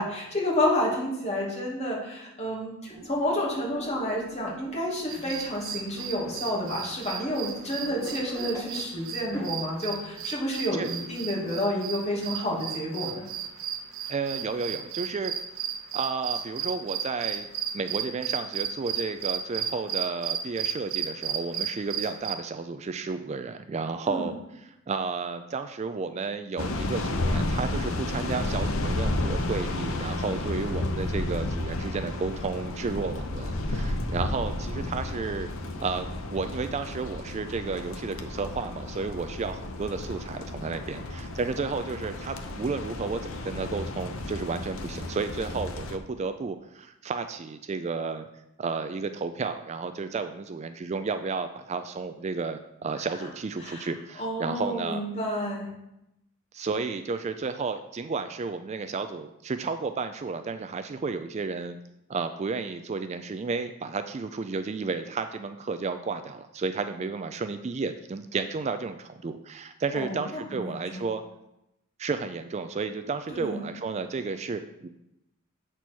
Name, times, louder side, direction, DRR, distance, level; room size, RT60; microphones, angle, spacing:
voice 1, 0.0-13.2 24.1-24.2 53.6-53.9 54.2-55.7 69.9-71.0 73.3-73.6, left 1 dB, 30° left, -4 dB, 2.5 m, -30 dB
sound 1, 2.9-5.3 6.0-6.2 6.9-7.0 7.5-8.9 9.2-9.6, equal, 15° left, 2.2 m, -42 dB
sound 2, 5.1-22.3, right 8 dB, 80° right, 0.7 m, -34 dB
voice 2, 14.1-15.3 15.9-17.5 17.7-24.4 24.6-35.5 35.8-48.2 48.6-55.0 56.5-61.8 62.1-71.2 72.0-74.9, right 4 dB, 30° right, 9 dB, 0.3 m, -32 dB
sound 3, 26.6-46.0, left 2 dB, 80° left, 0.8 m, -32 dB
8.2 x 4.4 x 6.1 m, 0.86 s
head